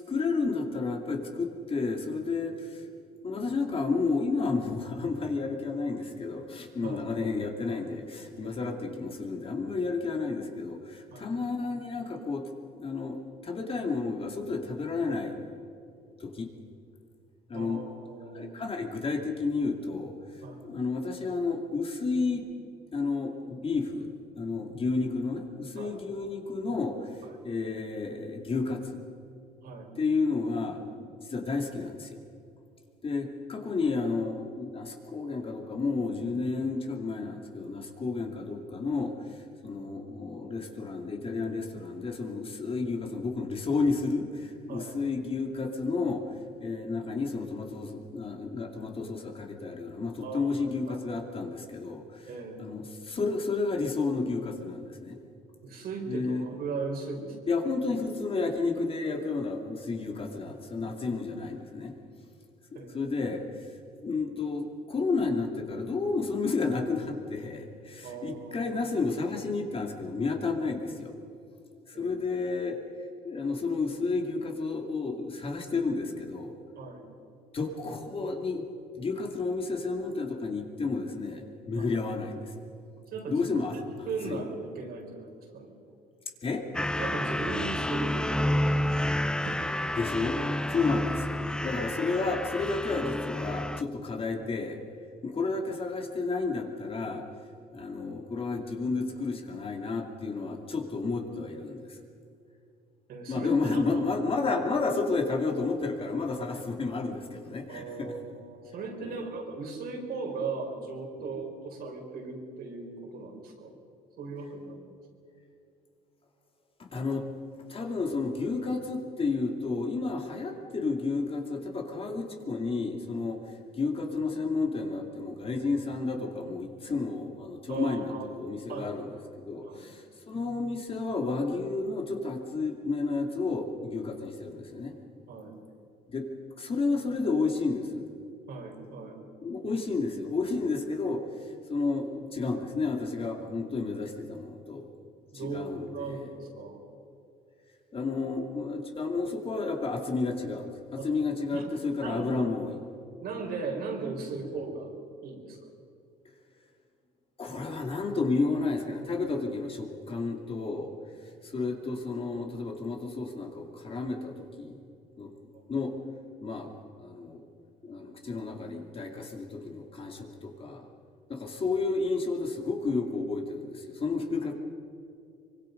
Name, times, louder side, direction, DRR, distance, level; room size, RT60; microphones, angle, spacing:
voice 1, 0.0-2.8 3.2-12.5 12.8-15.7 16.2-16.5 17.5-17.8 18.3-20.1 20.6-22.4 22.9-24.1 24.4-27.2 27.4-29.0 30.0-32.2 33.0-39.4 39.6-46.2 46.6-52.3 52.6-55.2 56.1-56.4 57.5-61.9 62.9-63.4 64.0-71.1 71.9-72.8 73.2-76.5 77.5-78.6 79.0-82.5 83.3-84.4 86.4-86.7 90.0-90.4 90.7-94.8 95.2-97.2 97.7-102.0 103.3-108.1 109.0-109.1 116.9-117.3 117.7-135.0 136.1-136.3 136.6-138.0 139.4-141.2 141.7-144.9 145.3-146.3 147.9-152.8 157.4-160.9 161.2-164.8 165.2-165.3 165.7-165.9 166.4-166.7 167.0-167.5 167.8-170.9 171.3-174.5, left 4 dB, 35° left, 3 dB, 2.7 m, -31 dB
voice 2, 17.5-18.5 20.4-20.6 25.8-25.9 27.2-27.4 29.6-29.9 44.7-44.9 50.2-51.0 52.3-52.6 55.6-57.4 62.8-63.1 68.0-68.6 71.9-72.1 76.8-77.0 81.8-81.9 83.1-83.5 84.1-85.7 87.0-88.9 89.5-89.6 103.1-104.0 107.7-113.7 114.2-114.9 127.7-128.3 128.7-128.9 129.6-129.9 135.3-135.5 138.5-139.2 145.3-146.8 151.0-151.1 151.5-151.7 152.0-152.5 153.2-154.9 155.2-155.6 165.5-165.7, right 4 dB, 65° right, 1 dB, 5.3 m, -38 dB
sound 1, 86.7-93.8, left 1 dB, 5° left, 0.5 m, -30 dB
24.5 x 23.5 x 5.4 m, 2.5 s
cardioid pair, 110°, 17 cm